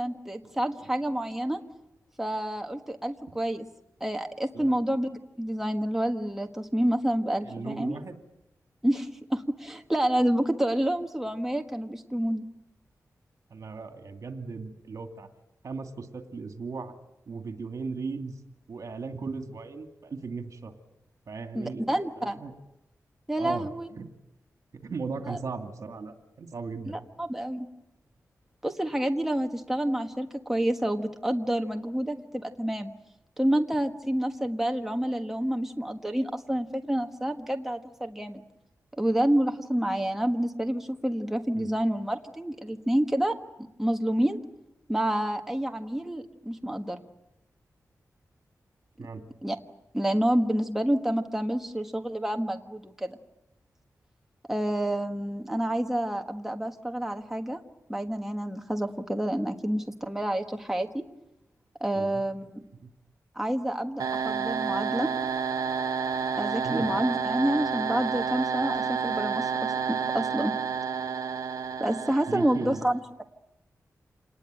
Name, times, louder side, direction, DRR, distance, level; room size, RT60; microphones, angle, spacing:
voice 1, 0.0-1.6 2.2-3.7 4.0-5.1 5.4-7.9 8.8-12.4 21.5-22.4 23.3-23.9 25.2-25.4 26.9-27.7 28.6-32.9 33.4-38.4 38.9-43.4 43.8-44.4 44.9-47.0 49.4-49.6 49.9-53.2 54.5-57.6 57.9-61.0 61.8-62.6 63.3-65.1 66.4-70.5 71.8-73.0, right 1 dB, 5° right, 4 dB, 1.4 m, -28 dB
voice 2, 7.4-8.2 13.5-15.3 15.6-16.9 17.3-18.4 18.7-20.7 21.3-21.9 22.2-22.5 23.4-23.7 24.0-24.1 24.8-27.0 41.5-41.7 49.0-49.2 61.9-62.2 62.8-62.9 66.6-66.9 72.3-72.8, right 4 dB, 65° right, 6 dB, 2.5 m, -37 dB
sound 1, 64.0-72.9, right 6 dB, 80° right, 1.2 m, -30 dB
27.5 x 20.0 x 9.1 m, 0.89 s
wide cardioid pair, 115°, 6 cm